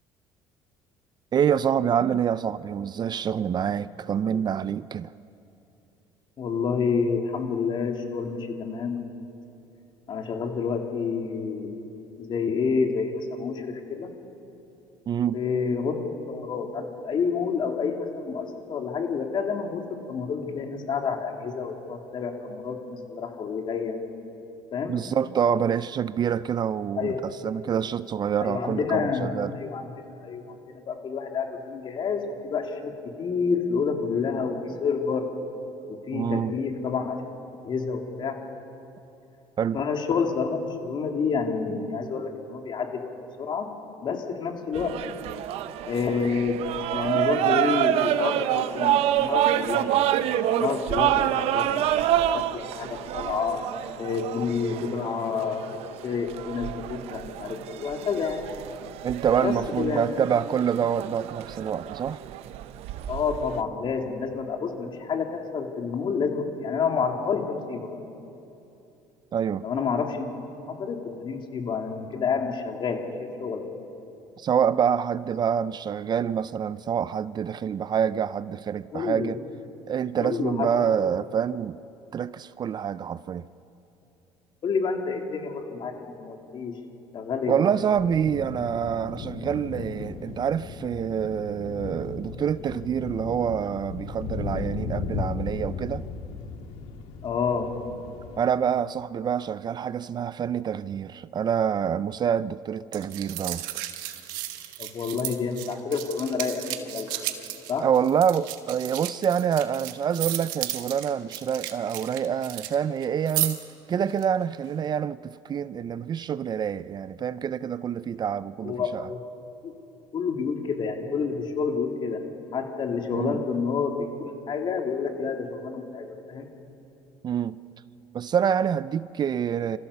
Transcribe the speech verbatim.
ايه يا صاحبي، عامل ايه يا صاحبي؟ وازاي الشغل معاك؟ طمنا عليك كده. والله الحمد لله الشغل ماشي تمام. انا شغال دلوقتي زي ايه زي مثلا مشرف كده امم. في غرفه الكاميرات. عارف اي مول او اي مثلا مؤسسه ولا حاجه بيبقى فيها دايما غرفه كاميرات، بتلاقي ناس قاعده على الاجهزه وتقعد تتابع الكاميرات والناس اللي رايحه واللي جايه. فاهم؟ بالظبط، اه بلاقي شاشة كبيرة كده ايوه ومتقسمة كده شاشات صغيرة ايوه وكل عندنا كاميرا شغالة. ايوه عندنا ايوه عندنا بقى كل واحد قاعد قدام جهاز، وفي بقى شاشات كتير في الاوضه كلها، وفي سيرفر، وفي امم. تكييف طبعا عشان الاجهزه وبتاع. حلو. فالشغل صراحة الشغلانة دي يعني أنا عايز أقول لك إن هو بيعدي الوقت بسرعة، بس في نفس الوقت آه يعني برضه إيه بنقعد نتراكم بنقعد يعني بنقعد نراقب الأخبار مثلا لو حد في حاجة طالعة، آه في بضاعة بتتسرق، في ناس بتسرق مش عارف إيه وهكذا يعني. انت بقى بس المفروض بقى يعني تتابع كل دوت بقى في نفس الوقت، صح؟ آه طبعا لازم لازم أبقى بص، مفيش حاجة تحصل في المول لازم يعني أنا لو معرفهاش دي مصيبة. ايوه. لو أنا معرفش إن دي حصلت تبقى دي مصيبة، أنا كده قاعد مش شغال مش شايف شغل. سواء بقى حد بقى مش شغال مثلا، سواء حد داخل بحاجة حد خارج كله بحاجة، انت كله لازم حتى بقى فاهم تركز في كل حاجة حرفيا. قول لي بقى انت ايه الدنيا برضه معاك، انت ما قلتليش شغال ايه والله يا برضه؟ صاحبي، انا انا شغال، انت عارف، آه، دكتور التخدير اللي هو بيخدر العيانين قبل العمليه وكده. اه انا بقى صاحبي بقى شغال حاجه اسمها فني تخدير، انا مساعد دكتور التخدير دوت. طب والله جامد على فكره، شغلانه رايقه اللي انت شغالها، اه صح؟ والله ب- هي بص يعني، انا مش عايز اقول لك هي شغلانه مش رايقه او رايقه، فاهم هي ايه يعني. كده كده يعني خلينا ايه يعني متفقين ان مفيش شغل رايق يعني، فاهم، كده كده كله فيه تعب وكله فيه هو شقه. هو كله بيقول كده يعني، كل اللي في الشغل بيقول كده، حتى اللي شغلانته ان هو بيقول حاجه بيقول لك لا ده شغلانه متعبه، فاهم؟ مم. بس انا يعني هديك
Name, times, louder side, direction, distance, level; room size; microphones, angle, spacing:
voice 1, 1.3-5.1 15.1-15.4 24.9-29.5 36.1-36.6 39.6-39.8 59.0-62.2 69.3-69.7 74.4-79.4 79.9-81.8 82.1-83.5 87.5-96.0 98.4-103.7 107.8-113.6 113.9-119.1 123.1-123.4 127.2-127.6 128.1-129.8, right 8 dB, 40° right, 0.5 m, -26 dB
voice 2, 6.4-9.0 10.1-11.8 12.2-14.1 15.3-19.8 20.1-24.0 24.7-24.9 27.0-27.3 28.4-29.3 29.6-32.9 33.2-35.3 36.1-37.2 37.6-38.4 39.7-43.1 43.4-43.7 44.0-44.9 45.8-46.6 46.9-50.1 50.6-53.6 54.0-55.6 56.0-58.4 59.4-60.1 63.1-67.9 69.6-70.5 70.8-73.6 78.9-79.3 80.2-80.7 84.6-86.7 87.1-87.5 97.2-97.7 104.8-107.1 107.7-107.8 118.6-119.2 119.6-119.7 120.1-122.2 122.5-126.5, left 5 dB, 50° left, 3.0 m, -29 dB
sound 1, 44.7-63.6, right 12 dB, 70° right, 0.8 m, -27 dB
sound 2, 87.9-98.4, left 5 dB, 70° left, 1.9 m, -36 dB
sound 3, 102.9-112.7 113.0-113.7 114.1-114.2, right 14 dB, 90° right, 1.4 m, -34 dB
27.0 x 15.0 x 7.0 m
supercardioid pair, 80°, 11 cm